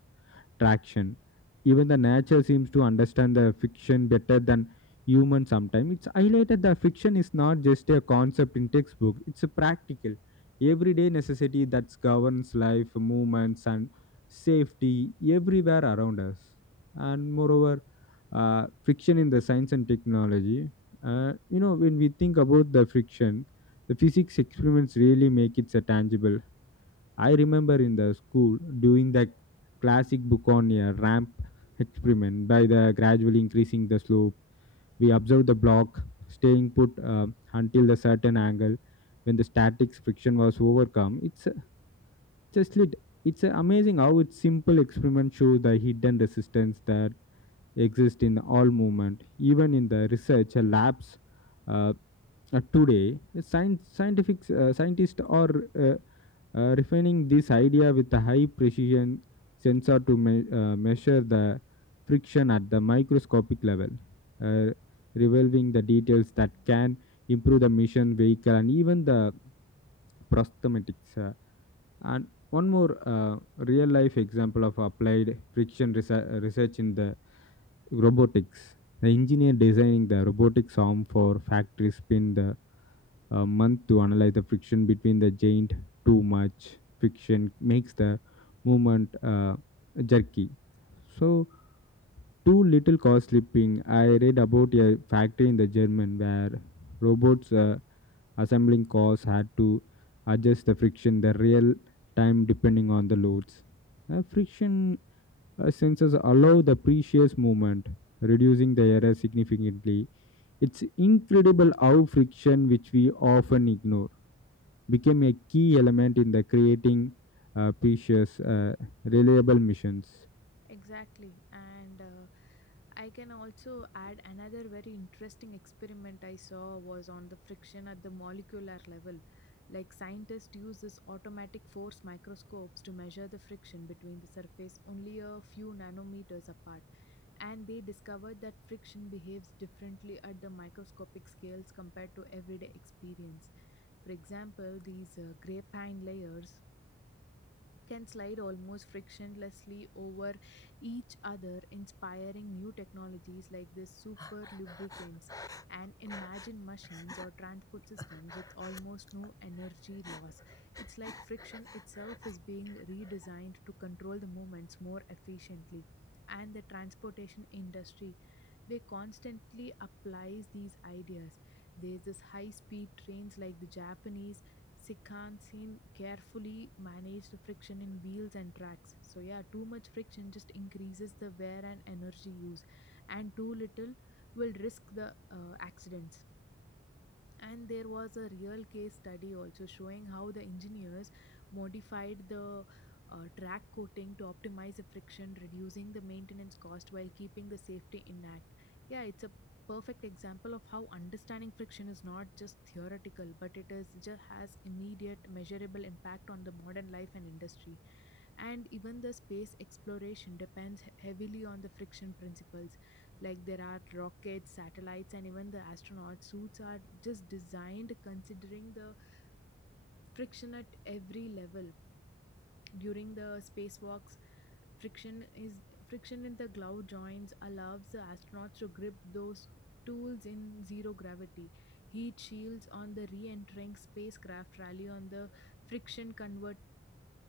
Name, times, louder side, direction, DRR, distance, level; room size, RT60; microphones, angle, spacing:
voice 1, 0.3-1.1 1.6-4.7 5.1-9.8 10.0-10.2 10.6-13.9 14.3-16.3 16.9-17.8 18.3-20.7 21.0-23.4 24.0-26.4 27.2-29.3 29.8-31.3 32.0-34.3 35.0-36.0 36.4-38.8 39.3-41.6 42.5-43.0 43.2-47.1 47.8-51.2 51.7-51.9 52.5-56.0 56.5-59.2 59.6-61.6 62.1-64.0 64.4-64.7 65.1-67.0 67.3-69.3 70.3-70.8 71.2-71.3 72.0-72.3 72.5-77.1 77.9-78.7 79.0-82.6 83.3-86.8 87.0-88.2 88.6-89.6 90.0-90.5 91.1-91.5 92.5-96.6 97.0-97.8 98.4-99.8 100.3-101.8 102.2-103.6 104.1-105.0 105.6-107.9 108.2-110.1 110.6-114.1 114.9-117.1 117.5-118.8 119.0-120.0, left 2 dB, 90° left, 1.2 m, -23 dB
voice 2, 31.7-32.1 120.7-142.7 143.0-143.4 144.1-146.6 147.9-165.8 166.3-174.4 174.8-178.8 179.0-184.0 184.3-186.2 187.4-199.3 199.7-209.6 209.9-219.2 220.1-221.8 222.7-224.1 224.8-229.5 229.9-236.6, left 1 dB, 60° left, 6.3 m, -45 dB
Breathing, 154.2-156.6 156.8-157.3 157.7-159.3 159.5-162.4 162.7-163.3, left 3 dB, 20° left, 3.2 m, -49 dB
open air
head